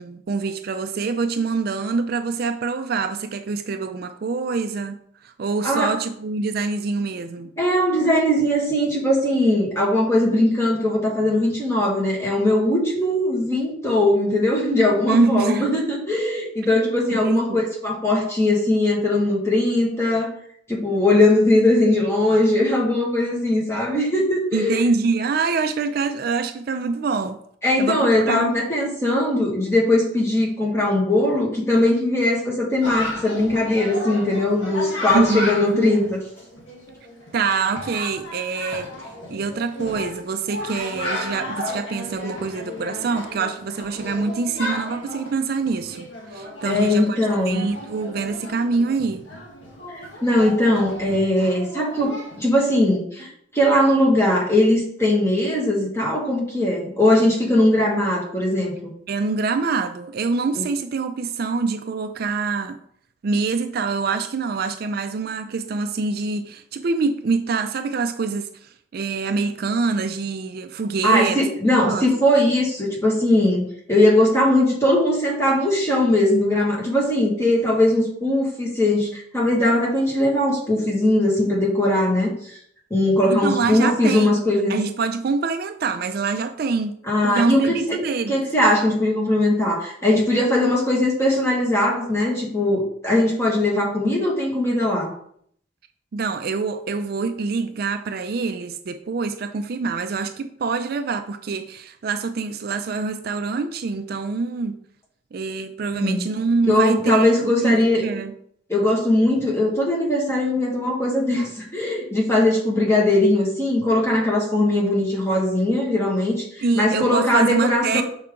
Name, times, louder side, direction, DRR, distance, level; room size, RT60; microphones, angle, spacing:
voice 1, 0.0-7.5 15.1-15.8 17.1-17.6 24.5-27.4 27.8-28.5 35.1-35.8 37.3-47.2 47.5-49.2 59.1-62.8 63.2-72.1 83.3-84.3 84.7-86.9 87.2-88.4 96.1-104.8 105.3-108.3 116.6-118.0, right 4 dB, 55° right, 8 dB, 0.4 m, -25 dB
voice 2, 7.6-20.4 20.7-24.8 27.6-36.2 46.6-47.7 50.2-58.9 71.0-82.6 82.9-84.8 87.1-88.0 88.3-95.1 105.9-106.2 106.7-108.0 108.7-118.0, left 1 dB, 15° left, -3 dB, 1.5 m, -20 dB
Chatter, 32.8-52.4, left 2 dB, 70° left, 1.7 m, -33 dB
5.8 x 4.7 x 3.6 m, 0.65 s
head